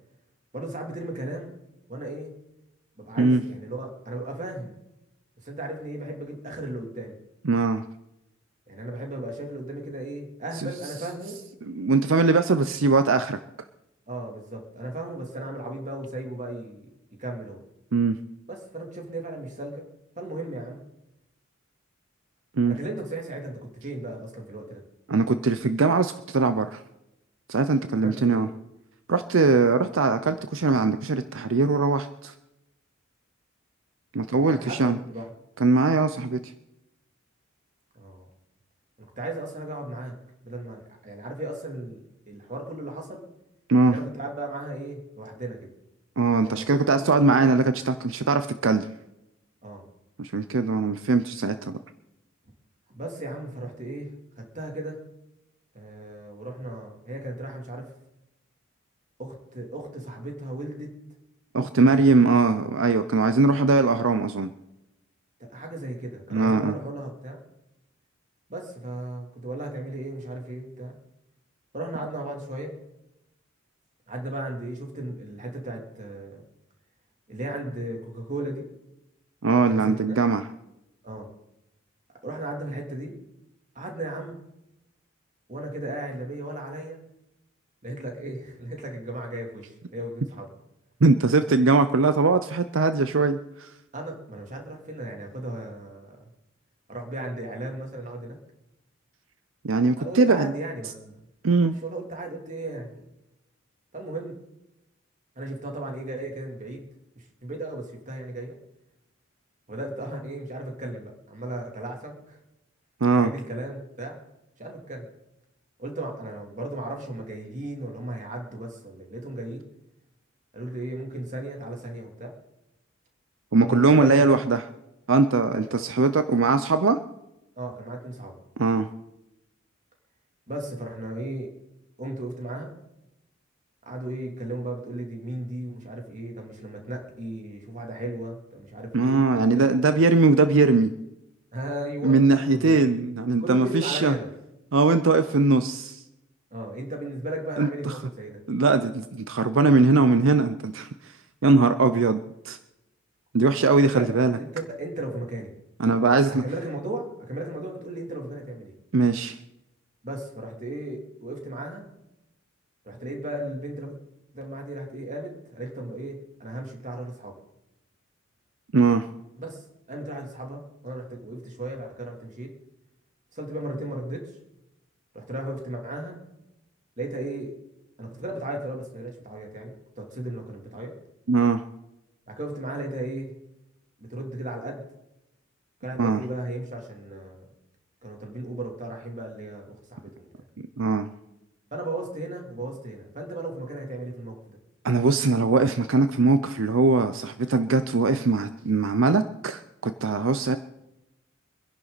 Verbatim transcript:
برضه ساعات بترمي كلام وانا ايه، ببقى عايز امم. يعني اللي هو انا ببقى فاهم، بس انت عارفني ايه، بحب اجيب اخر اللي قدامي. اه. يعني انا بحب ابقى شايف اللي قدامي كده ايه، س- اهبل انا فاهمه. س- وانت فاهم اللي بيحصل، بس سيب وقت اخرك. اه بالظبط، انا فاهمه بس انا عامل عبيط بقى وسايبه بقى ي- يكمل هو. امم. بس فانا اكتشفت ان هي فعلا مش سالكه. فالمهم يا عم، انا امم. كلمتك صحيح ساعتها، انت كنت فين بقى اصلا في الوقت ده؟ انا كنت في الجامعه، بس كنت طالع بره. ساعتها انت عملت كلمتني، ايه؟ اه. رحت رحت اكلت كشري من عند كشري التحرير وروحت. ما كنت طولتش معايا ولا يعني. كنت لوحدك؟ كان معايا اه صاحبتي. اه. انا كنت عايز اصلا اجي اقعد معاك بدل ما، يعني عارف ايه اصلا ال- الحوار كله اللي حصل، ان انا اه. كنت قاعد بقى معاها ايه لوحدنا كده. اه، انت عشان كده كنت عايز تقعد معانا، لا كنتش هتعرف كنتش هتعرف تتكلم. اه. عشان كده انا ما فهمتش ساعتها بقى. بس يا عم فرحت ايه خدتها كده، آه ورحنا، هي كانت رايحه مش عارف، اخت اخت صاحبتها ولدت. اخت مريم، اه ايوه، كانوا عايزين نروح حدائق الاهرام اظن. حاجه زي كده كانوا عايزين بقى اه. نروحوا لها بتاع. بس فكنت بقول لها هتعملي ايه ومش عارف ايه وبتاع. فرحنا قعدنا مع بعض شويه. قعدنا بقى عند ايه، شفت ال- الحته بتاعت آه، اللي هي عند كوكاكولا دي، اه، اللي عند بنزينة. الجامعه. اه. رحنا قعدنا في الحته دي، قعدنا يا عم، وانا كده قاعد لا بيا ولا عليا. لقيت لك ايه لقيت لك الجماعه جايه في وشي، هي واتنين صحابها. انت سبت الجامعه كلها، طب اقعد في حته هاديه شويه. انا ما انا مش عارف اروح فين، يعني اخدها اروح بيها عند اعلام مثلا اقعد هناك. يعني انا كنت قلت عادي تبعد. يعني، ما ما اعرفش، امم. ولا قلت عادي، قلت ايه يعني. فالمهم انا شفتها طبعا ايه جايه كده من بعيد، مش من بعيد قوي بس شفتها يعني جايه. وبدات طبعا ايه مش عارف اتكلم بقى، عمال اتلعثم واعيد اه. الكلام وبتاع، مش عارف اتكلم. قلت مع... انا برضو ما اعرفش هم جايين ولا هم هيعدوا بس ولا إيه. لقيتهم جايين، قالوا لي ايه ممكن ثانيه، تعالى ثانيه وبتاع. هما وانا كلهم ولا هي باين. لوحدها؟ اه، انت انت صاحبتك ومعاها اصحابها. اه كان معايا اتنين صحابها. اه. بس فرحنا ايه، قمت وقفت معاها. قعدوا ايه يتكلموا بقى، بتقول لي دي مين دي ومش عارف ايه، طب مش لما تنقي شوف واحده حلوه، طب مش عارف ايه. اه، يعني ده ده بيرمي وده بيرمي. من ايوه كله، ناحيتين، يعني انت كله ما بيرمي على فيش. جامد. اه، وانت واقف في النص. اه انت بالنسبه لك بقى هتعمل ايه انت في خ... موقف زي ده؟ لا، دي- انت خربانه من هنا ومن هنا، انت انت- يا نهار ابيض. دي وحشه قوي دي، خلي لا انت بالك. انت لو في مكاني. انا بقى عايز. بص هكملك الموضوع، هكملك الموضوع بتقول لي انت لو في مكاني هتعمل ايه. ماشي. بس فرحت ايه وقفت معاها. رحت لقيت بقى البنت اللي كنت معاها دي، راحت ايه قامت قالت طب ايه انا همشي بتاع اروح لاصحابي. اه. بس قامت راحت لاصحابها، وانا رحت وقفت شويه، بعد كده رحت مشيت. اتصلت بيها مرتين ما ردتش. رحت رايح وقفت معاها. لقيتها ايه، انا كنت فاكرها بتعيط في الاول بس ما لقيتش بتعيط، يعني كنت هتصدم لو كانت بتعيط. اه. بعد كده وقفت معاها لقيتها ايه بترد كده على القد. كانت قالت اه. لي بقى هيمشوا عشان آه، كانوا طالبين اوبر وبتاع، رايحين بقى اللي هي اخت صاحبتهم وبتاع. اه. فانا بوظت هنا وبوظت هنا، فانت بقى لو في مكاني هتعمل ايه في الموقف ده؟ انا بص، انا لو واقف مكانك في موقف اللي هو صاحبتك جت وواقف مع مع ملك، كنت هبص.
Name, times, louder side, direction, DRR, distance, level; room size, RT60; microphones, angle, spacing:
voice 1, 0.5-1.5 1.9-2.3 3.0-4.7 5.4-7.2 8.7-11.4 14.1-16.9 17.2-17.6 18.5-19.9 20.2-20.8 22.6-24.8 28.0-28.5 34.4-35.3 37.9-38.3 39.2-40.1 40.4-42.0 42.3-43.2 43.9-45.7 46.4-47.7 49.6-49.9 52.9-55.0 55.7-57.9 59.2-60.9 63.4-63.5 65.4-67.4 68.5-71.0 71.7-72.7 74.1-76.4 77.3-78.7 79.7-80.2 81.0-81.3 82.2-83.1 83.7-84.4 85.5-87.0 87.8-90.5 93.9-96.2 96.9-98.4 100.0-101.2 101.8-103.0 103.9-104.3 105.3-106.9 107.4-108.6 109.7-112.4 113.2-114.2 114.6-115.1 115.8-119.6 120.5-122.3 123.6-124.4 125.5-125.8 127.6-128.4 130.5-131.5 132.0-132.7 133.9-139.5 141.5-142.8 143.4-144.3 146.5-148.4 153.9-155.5 156.0-158.7 160.0-161.8 162.8-164.0 164.3-167.3 169.4-172.5 173.3-174.2 175.1-176.2 177.0-177.5 178.0-180.9 182.3-183.3 184.0-184.8 185.8-187.4 188.0-190.3 191.7-194.3, right 1 dB, 40° right, 2 dB, 3.0 m, -35 dB
voice 2, 7.4-7.8 10.6-10.7 11.7-13.4 17.9-18.2 22.6-22.8 25.1-26.8 27.5-28.5 29.1-32.3 34.1-35.0 35.6-36.5 43.7-44.0 46.2-48.9 50.2-51.8 61.5-64.5 66.3-66.8 79.4-80.5 91.0-93.7 99.6-100.5 101.4-101.7 113.0-113.3 123.5-124.6 125.1-127.0 128.6-128.9 138.9-140.9 142.0-144.1 144.7-146.0 147.6-147.9 148.5-151.1 151.4-152.6 153.3-154.4 155.8-156.4 158.9-159.4 168.7-169.1 181.3-181.6 186.0-186.2 190.8-191.1 194.8-200.6, right 3 dB, 75° right, 11 dB, 0.6 m, -21 dB
25.5 x 11.0 x 4.1 m, 0.87 s
head